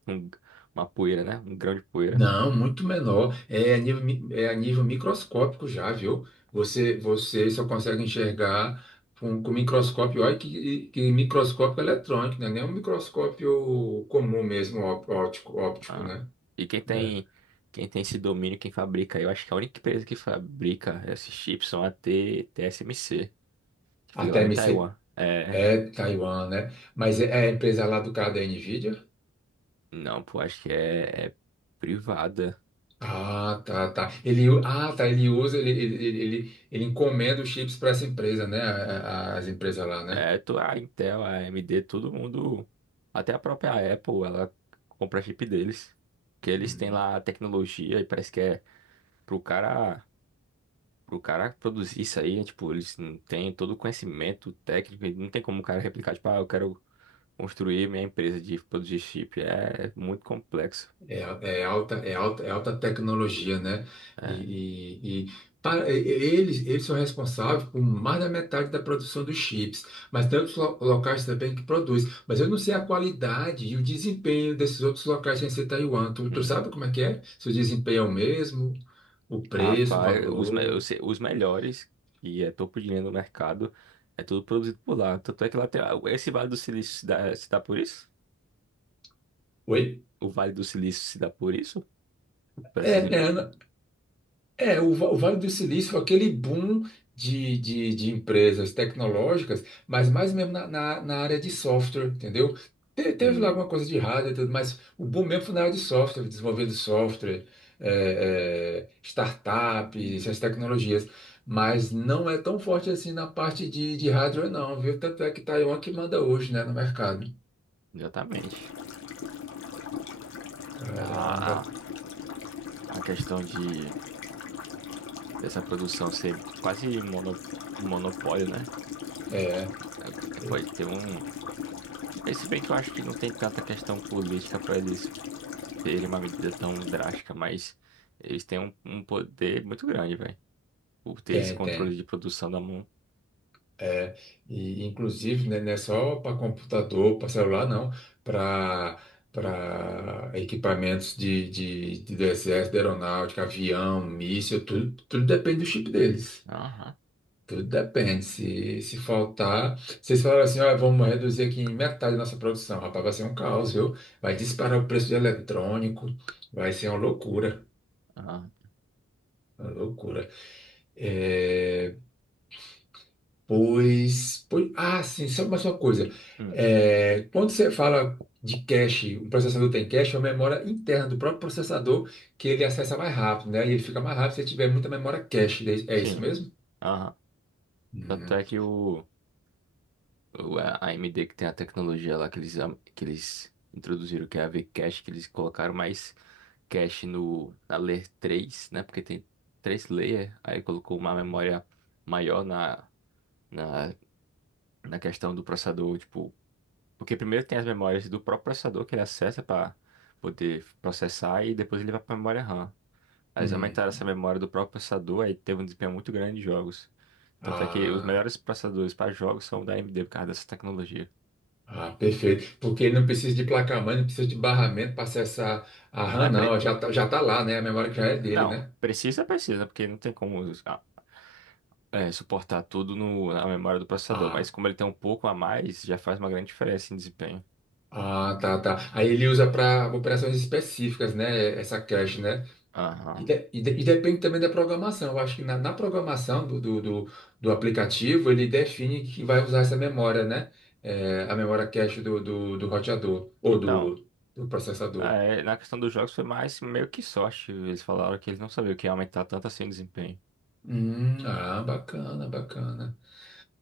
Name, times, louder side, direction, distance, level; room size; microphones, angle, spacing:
voice 1, 0.1-2.2 15.9-16.1 16.6-17.2 17.7-23.3 24.2-24.9 25.2-25.6 29.9-31.3 31.8-32.5 40.1-42.6 43.1-44.5 45.0-45.9 46.4-48.6 49.3-50.0 51.1-56.7 57.4-60.9 64.2-64.4 76.3-76.6 79.5-81.8 82.2-83.7 84.3-88.0 90.2-91.7 92.8-93.1 103.2-103.5 117.9-118.7 121.0-121.7 122.9-124.0 125.4-127.4 127.8-128.7 130.0-130.1 130.5-131.2 132.3-135.1 135.8-137.7 138.2-140.3 141.1-142.8 156.5-156.9 168.2-168.5 176.4-176.6 186.0-186.2 186.8-187.1 188.1-189.0 190.4-193.5 193.8-196.4 196.7-199.2 199.6-201.6 202.1-202.8 203.5-203.9 204.8-206.3 207.1-209.7 210.2-212.7 213.4-216.8 217.4-221.0 226.2-226.5 227.8-227.9 228.3-228.6 228.8-230.8 231.1-231.4 231.9-237.4 242.7-243.2 253.7-253.9 255.0-260.1, right 6 dB, 75° right, 0.3 m, -30 dB
voice 2, 2.1-8.9 9.2-16.3 16.9-17.1 24.2-24.8 25.5-29.0 33.0-40.3 46.6-46.7 61.1-78.8 79.3-80.8 89.7-90.0 92.8-93.5 94.6-102.7 103.0-107.4 107.8-117.4 120.8-121.6 129.3-129.8 130.4-130.6 141.3-141.8 143.8-149.1 149.3-156.4 157.5-166.2 166.5-167.6 169.6-170.7 171.0-172.0 172.5-173.0 173.5-178.2 178.4-186.5 187.9-188.3 213.4-213.8 217.4-218.1 221.7-228.6 234.1-234.4 237.9-242.5 243.2-250.5 250.8-253.9 254.4-255.1 260.6-263.4, right 1 dB, ahead, 0.7 m, -26 dB
sound 1, 118.3-137.2, left 7 dB, 60° left, 0.4 m, -38 dB
2.8 x 2.0 x 2.4 m
head